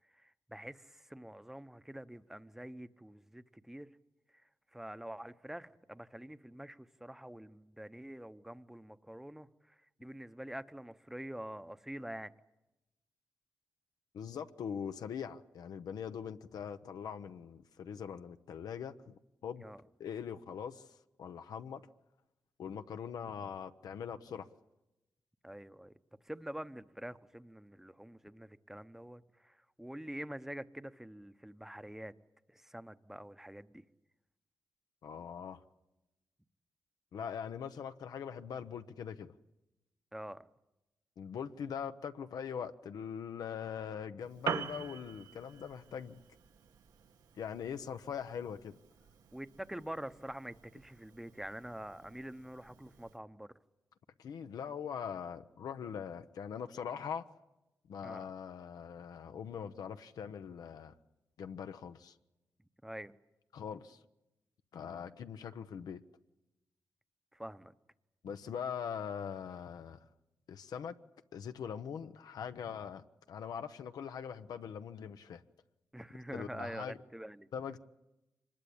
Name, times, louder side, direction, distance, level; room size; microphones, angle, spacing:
voice 1, 0.1-4.0 4.7-12.3 19.6-19.8 25.4-25.9 26.2-32.1 32.5-33.8 40.1-40.5 49.3-53.5 58.0-58.3 62.8-63.1 67.3-67.7 75.9-77.5, right 1 dB, 5° right, 0.8 m, -46 dB
voice 2, 14.1-19.6 20.0-20.9 21.2-21.8 22.6-24.5 35.0-35.6 37.1-39.3 41.2-46.2 47.3-48.8 54.2-57.2 57.9-60.9 61.4-62.1 63.5-64.0 64.7-66.0 68.2-70.0 70.5-71.0 71.3-75.4 76.3-77.0 77.5-77.8, left 7 dB, 90° left, 0.8 m, -42 dB
Piano, 44.2-53.2, right 6 dB, 80° right, 1.4 m, -46 dB
25.0 x 21.0 x 8.7 m
cardioid pair, 100°, 6 cm